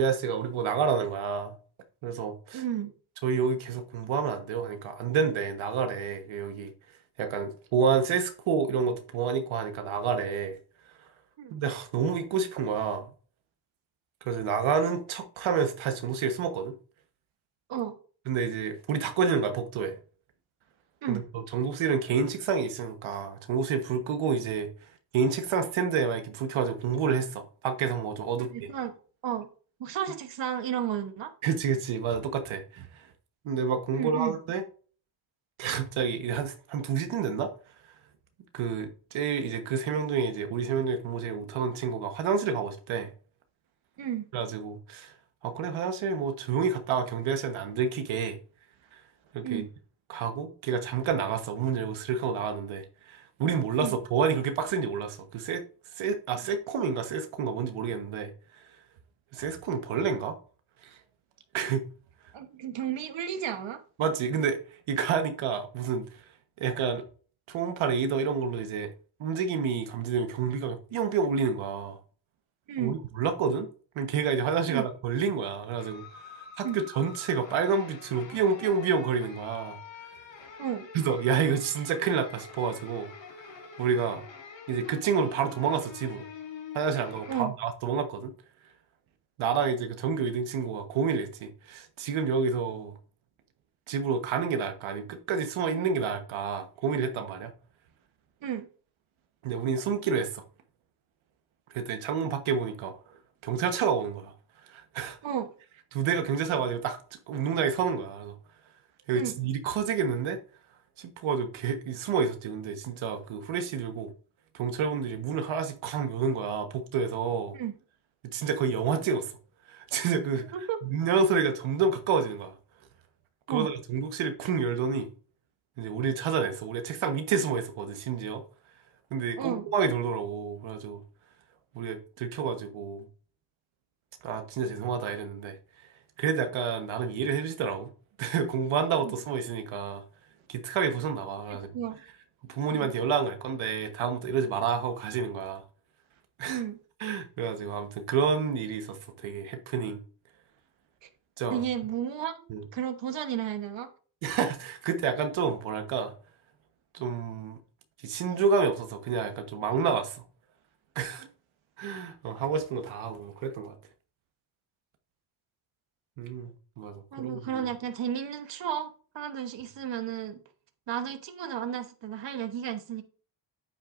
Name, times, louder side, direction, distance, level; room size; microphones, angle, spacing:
voice 1, 0.0-1.6 2.0-2.6 3.2-6.7 7.2-10.6 11.5-13.1 14.2-16.7 18.3-20.0 21.1-24.7 25.1-28.7 31.4-32.9 33.4-34.6 35.6-37.5 38.5-43.1 44.3-45.1 45.4-48.4 49.3-49.6 50.1-55.6 56.0-58.3 59.3-60.4 60.8-61.0 61.5-61.9 64.0-64.6 64.9-66.1 66.6-67.0 67.5-68.9 69.2-72.0 72.8-73.7 73.9-76.0 76.6-79.8 80.9-83.1 83.8-84.3 84.7-86.3 86.7-88.3 89.4-93.0 93.9-97.5 99.4-100.4 101.7-103.0 103.4-104.3 104.7-105.2 105.9-108.4 109.1-110.4 111.0-114.1 114.5-117.6 118.2-119.3 119.7-120.5 120.8-122.5 123.5-125.1 125.8-128.4 129.1-131.0 131.7-133.1 134.2-135.6 136.2-137.9 138.2-140.0 140.5-141.7 142.5-145.6 146.4-146.6 147.0-150.0 151.4-151.6 152.5-152.6 154.2-156.1 156.9-157.6 158.0-160.2 160.9-161.3 161.8-163.8 166.2-167.6, right 6 dB, 85° right, 1.2 m, -29 dB
voice 2, 2.5-2.9 11.4-11.6 17.7-18.0 21.0-21.2 28.4-28.9 29.2-29.5 29.8-31.3 33.9-34.4 44.0-44.3 49.4-49.7 53.7-54.0 62.3-63.8 72.7-73.0 74.7-74.8 76.6-76.8 80.6-80.9 87.3-87.5 98.4-98.7 105.2-105.5 109.1-109.4 117.5-117.7 120.5-120.8 123.5-123.7 129.4-129.7 139.0-139.1 141.7-142.0 142.8-142.9 146.5-146.8 151.0-151.1 151.5-152.4 152.7-153.9 167.1-170.4 170.9-173.0, right 10 dB, 65° right, 1.1 m, -33 dB
sound 1, 75.8-87.4, left 6 dB, 70° left, 2.2 m, -46 dB
8.8 x 8.7 x 2.5 m
cardioid pair, 90°, 46 cm